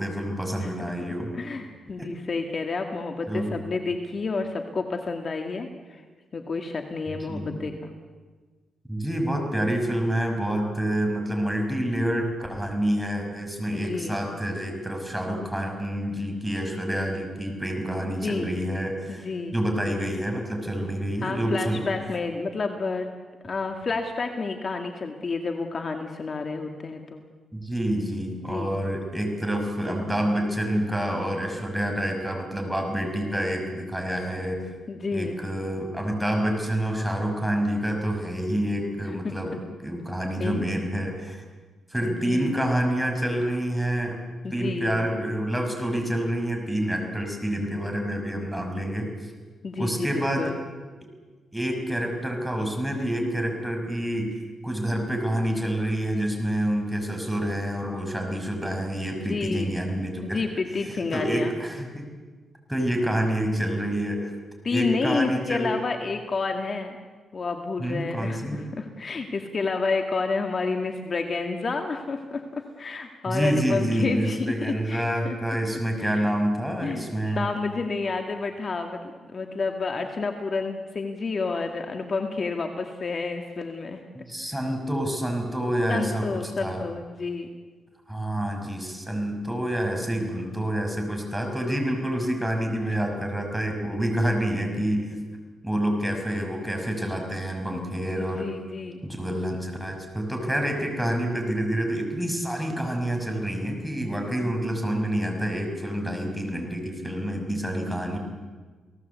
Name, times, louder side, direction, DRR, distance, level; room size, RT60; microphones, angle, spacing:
voice 1, 0.0-1.3 2.0-2.2 3.3-3.6 7.1-7.7 8.9-19.2 19.5-21.8 27.5-34.7 35.1-39.5 39.8-41.4 41.9-44.2 44.5-49.3 49.8-50.5 51.5-54.3 54.6-60.4 61.1-62.1 62.7-64.3 64.7-65.7 67.8-68.6 73.3-77.5 84.1-86.8 88.1-95.1 95.6-98.5 99.0-108.2, right 1 dB, 5° right, 2 dB, 6.0 m, -28 dB
voice 2, 0.6-0.9 1.3-6.0 6.3-7.9 13.7-14.2 18.2-18.6 19.1-19.6 21.2-23.1 23.4-27.2 28.5-28.7 33.3-33.5 34.9-35.4 39.2-39.3 40.4-40.6 42.0-42.5 44.4-45.0 49.6-50.6 59.0-59.7 60.2-61.5 64.6-67.0 67.3-75.4 76.0-76.3 76.8-79.0 79.3-84.0 85.9-87.5 92.8-93.0 98.2-99.0, left 4 dB, 40° left, 4 dB, 2.1 m, -30 dB
29.5 x 18.0 x 8.4 m, 1.4 s
cardioid pair, 100°, 0 cm